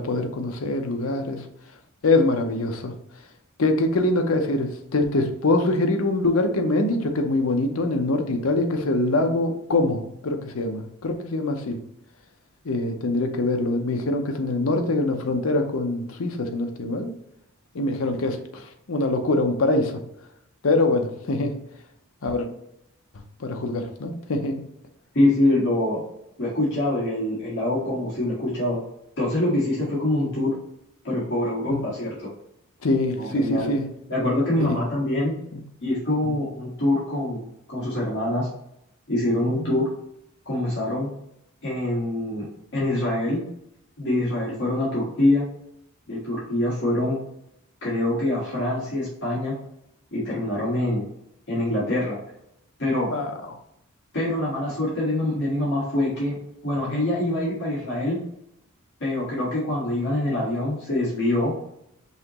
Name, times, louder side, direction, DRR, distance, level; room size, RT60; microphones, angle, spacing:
voice 1, 0.0-1.4 2.0-2.9 3.6-11.8 12.6-17.1 17.7-20.0 20.6-21.6 22.2-22.5 23.4-24.6 31.7-31.8 32.8-33.9 34.6-34.8 35.5-35.6 36.2-36.4 39.5-39.8 53.1-53.6 56.8-57.0, left 2 dB, 70° left, 5 dB, 0.7 m, -24 dB
voice 2, 25.1-26.0 26.4-28.8 29.2-30.5 31.0-32.3 33.2-33.7 34.1-35.3 35.8-38.5 39.1-39.9 40.4-41.1 41.6-42.5 42.7-43.4 44.0-45.4 46.1-47.2 47.8-49.5 50.1-51.0 51.5-52.2 52.8-53.1 54.1-56.4 56.6-58.2 59.0-61.5, left 1 dB, 55° left, -7 dB, 1.6 m, -24 dB
5.6 x 2.9 x 2.9 m, 0.79 s
head